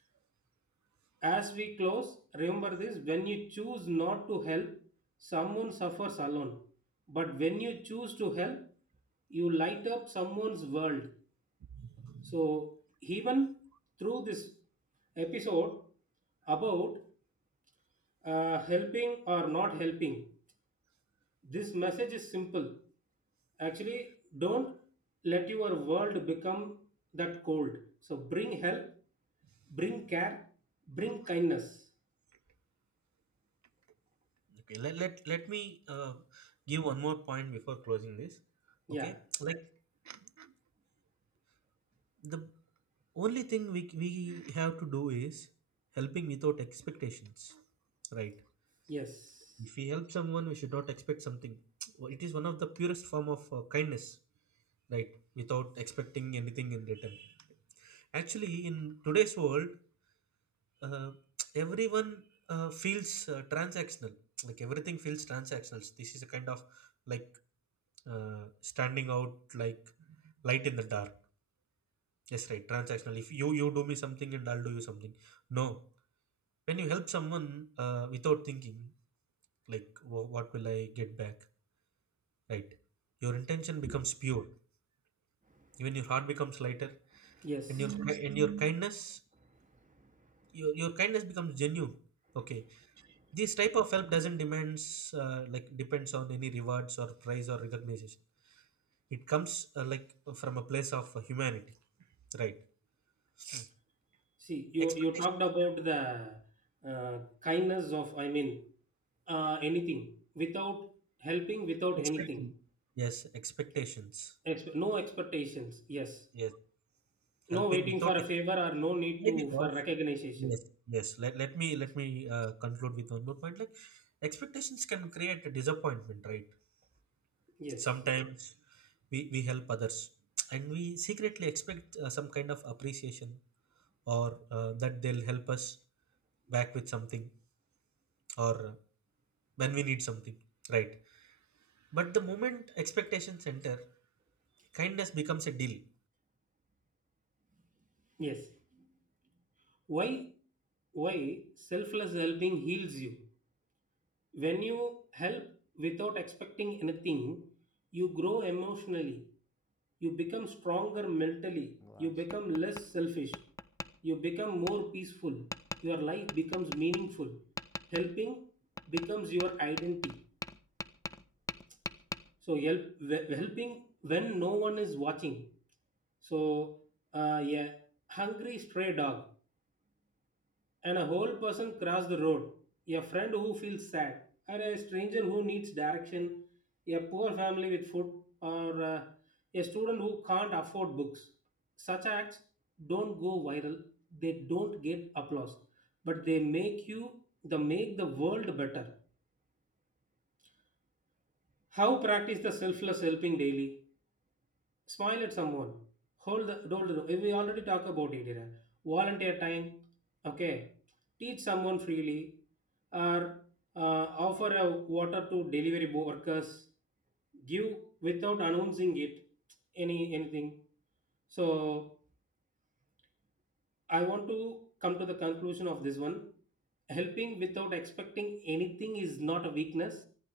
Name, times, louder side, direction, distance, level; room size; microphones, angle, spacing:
voice 1, 1.2-4.7 5.2-6.6 7.1-8.6 9.3-11.1 12.2-12.7 13.0-13.5 14.0-14.5 15.2-15.8 16.5-17.0 18.2-20.2 21.5-22.7 23.6-24.7 25.2-26.7 27.1-27.8 28.1-28.9 29.7-30.4 30.9-31.8 38.9-39.2 48.9-49.3 83.8-84.0 87.4-87.8 104.4-106.4 106.8-108.6 109.3-110.1 110.4-110.8 111.2-112.4 114.4-116.2 117.5-120.5 127.6-127.9 148.2-148.5 149.9-150.2 150.9-153.2 154.3-155.5 155.8-157.4 157.9-159.2 160.0-161.7 162.0-163.4 164.0-165.4 165.8-167.4 167.9-168.4 168.9-170.1 172.5-175.4 176.2-176.7 177.1-177.8 178.1-179.2 180.8-182.5 182.9-184.2 184.5-186.4 186.9-188.1 188.4-189.1 189.5-191.3 191.8-192.4 192.8-193.8 194.2-195.5 196.0-197.1 197.4-198.9 201.7-203.8 204.9-205.8 206.2-208.5 208.8-209.7 210.2-210.6 211.2-212.3 212.9-213.3 213.8-216.6 217.4-219.1 219.8-220.5 221.3-221.9 223.9-226.2 226.9-230.0, right 2 dB, 25° right, 2.6 m, -34 dB
voice 2, 11.7-12.3 34.7-38.4 38.9-39.6 40.1-40.5 42.2-42.5 43.2-45.5 45.9-47.6 48.1-48.4 49.6-54.2 54.9-55.1 55.4-57.3 57.8-59.7 60.8-62.2 62.5-67.2 68.1-69.8 70.4-71.1 72.3-75.8 76.7-78.9 79.7-81.4 82.5-82.7 83.2-84.5 85.8-87.3 87.7-89.2 90.5-92.0 92.3-92.8 93.3-98.1 99.1-101.6 102.3-102.6 103.4-103.7 104.8-105.3 112.0-112.5 113.0-114.3 116.3-116.6 117.5-118.1 119.2-119.7 120.4-120.6 120.9-126.4 127.7-128.5 129.1-130.1 130.4-133.4 134.1-135.8 136.5-137.3 138.4-138.8 139.6-140.4 140.6-141.3 141.9-143.8 144.7-145.8, right 8 dB, 70° right, 0.9 m, -36 dB
Tap, 161.8-162.8 163.3-163.9 164.7-164.8 165.5-165.8 166.3-167.0 167.6-168.1 168.8-169.1 169.4-171.2 171.5-172.2, left 2 dB, 10° left, 0.8 m, -41 dB
24.0 x 14.5 x 3.4 m
wide cardioid pair, 110°, 30 cm